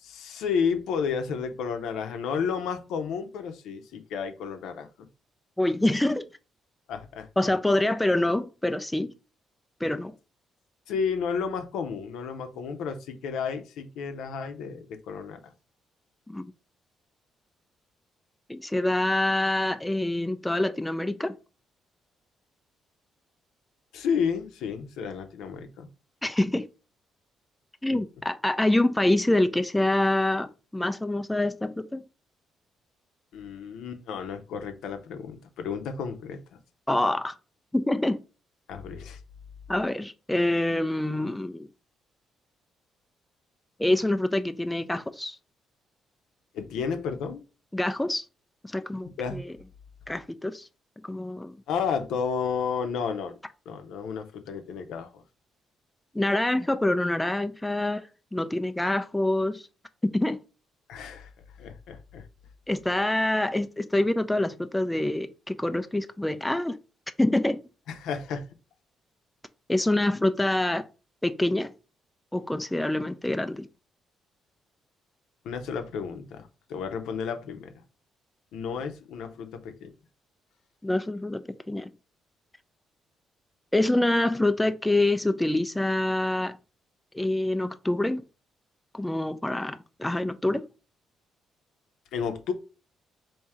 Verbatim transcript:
Sí, podría ser de color naranja. No es lo más común, pero sí, sí que hay color naranja. Uy. O sea, podría, pero no, pero sí, pero no. Sí, no es lo más común, no es lo más común, pero sí que hay, sí que las hay de, de color naranja. Mm. Se da en toda Latinoamérica. Sí, sí, se da en Latinoamérica. ¿Hay un país del que sea más famosa esta fruta? Mm, No, no es correcta la pregunta. Preguntas concretas. Ah. Abril. A ver. em, es una fruta que tiene gajos. ¿Qué tiene, perdón? Gajos. O sea, como Ya. que gajitos. Como Ah, todo. No, no, no, no es una fruta que tiene gajos. naranja, pero no naranja. No tiene gajos. Está, es- estoy viendo todas las frutas de, que conozco y es como de, ah, es una fruta pequeña o considerablemente grande. Una sola pregunta. Te voy a responder la primera. No es una fruta pequeña. No es una fruta pequeña. Es una fruta que se utiliza en octubre, como para, ajá, en octubre. En octubre.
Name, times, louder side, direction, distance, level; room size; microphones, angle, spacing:
voice 1, 0.0-5.1 6.9-7.5 10.9-15.5 23.9-25.9 27.9-28.0 33.3-36.6 38.7-39.2 46.5-47.4 49.0-49.4 51.7-53.3 53.7-55.2 60.9-61.3 61.6-62.3 63.1-63.2 67.9-68.4 75.4-77.8 78.5-79.9 92.1-92.5, left 6 dB, 85° left, 0.7 m, -32 dB
voice 2, 5.6-6.3 7.4-9.1 9.8-10.1 16.3-16.4 18.5-21.3 26.2-26.7 27.8-32.0 36.9-37.4 37.7-38.2 39.7-41.7 43.8-45.4 47.7-48.2 48.6-49.4 50.1-50.7 51.0-51.6 56.1-59.6 60.0-60.4 62.7-66.8 67.2-67.6 69.7-70.9 71.2-71.7 72.3-73.7 80.8-81.9 83.7-86.6 87.1-88.2 88.9-90.6, left 1 dB, 10° left, 0.4 m, -26 dB
3.6 x 2.7 x 4.2 m
cardioid pair, 90°, 0 cm